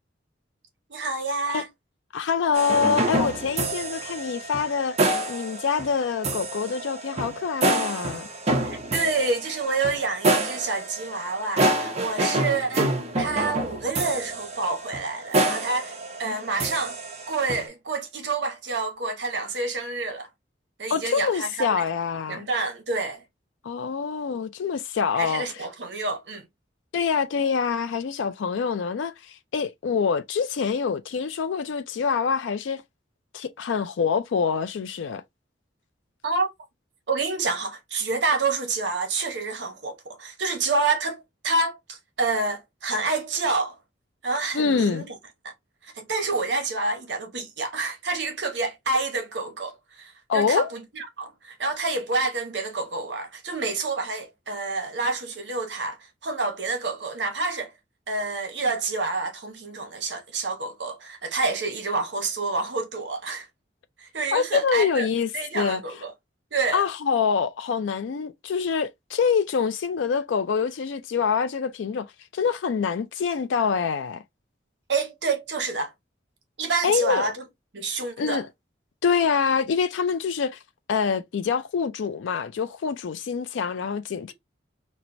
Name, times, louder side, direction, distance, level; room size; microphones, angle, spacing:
voice 1, 0.9-1.7 8.6-17.0 17.3-20.3 20.8-21.8 22.3-23.2 25.1-26.5 36.2-36.5 37.1-43.8 44.2-45.1 45.8-57.7 58.1-63.5 64.0-65.1 65.3-66.1 66.5-66.8 74.9-75.9 76.6-77.4 77.7-78.4, right 3 dB, 70° right, 0.9 m, -28 dB
voice 2, 2.1-5.0 5.3-8.3 16.3-16.4 20.9-22.5 23.6-25.7 26.9-32.8 33.3-35.2 44.5-45.1 50.3-50.7 64.3-65.8 66.7-72.1 72.3-74.2 76.8-77.3 78.2-78.5 79.0-80.6 80.9-84.3, left 6 dB, 80° left, 0.4 m, -25 dB
sound 1, 2.5-17.7, right 1 dB, 35° right, 0.7 m, -27 dB
4.3 x 2.1 x 2.5 m
head